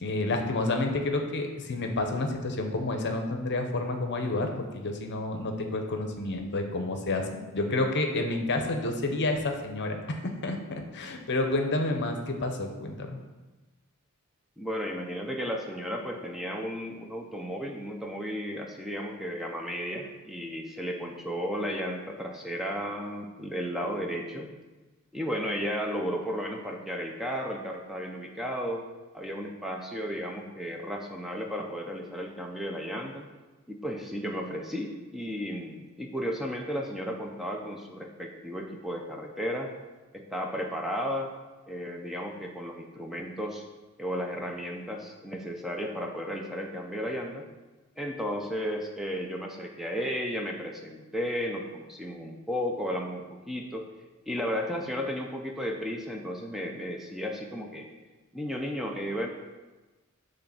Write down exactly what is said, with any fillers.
Eh, lastimosamente creo que si me pasa una situación como esa no tendría forma como ayudar porque yo sí no, no tengo el conocimiento de cómo se hace. Yo creo que en mi caso yo sería esa señora. Pero cuéntame más, ¿qué pasó? Cuéntame. Bueno, imagínate que la señora pues tenía un, un automóvil, un automóvil así digamos que de gama media y se le ponchó la llanta trasera del lado derecho y bueno, ella logró por lo menos parquear el carro, el carro estaba bien ubicado, había un espacio digamos que razonable para poder realizar el cambio de la llanta y pues sí, yo me ofrecí y, y curiosamente la señora contaba con su respectivo equipo de carretera, estaba preparada, eh, digamos que con los instrumentos eh, o las herramientas necesarias para poder realizar el cambio de la llanta. Entonces eh, yo me acerqué a ella, me presenté, nos conocimos un poco, hablamos un poquito, y la verdad es que la señora tenía un poquito de prisa, entonces me, me decía así como que, niño, niño, eh, bueno,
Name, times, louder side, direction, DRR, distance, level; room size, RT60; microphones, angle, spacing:
voice 1, 0.0-13.2, left 2 dB, 50° left, 4 dB, 0.7 m, -29 dB
voice 2, 14.6-24.5 25.1-28.8 29.1-33.3 33.7-39.7 40.1-41.3 41.7-43.6 44.0-47.4 48.0-53.9 54.3-57.9 58.3-59.3, equal, ahead, 1 dB, 0.5 m, -34 dB
6.4 x 3.3 x 5.8 m, 1.2 s
head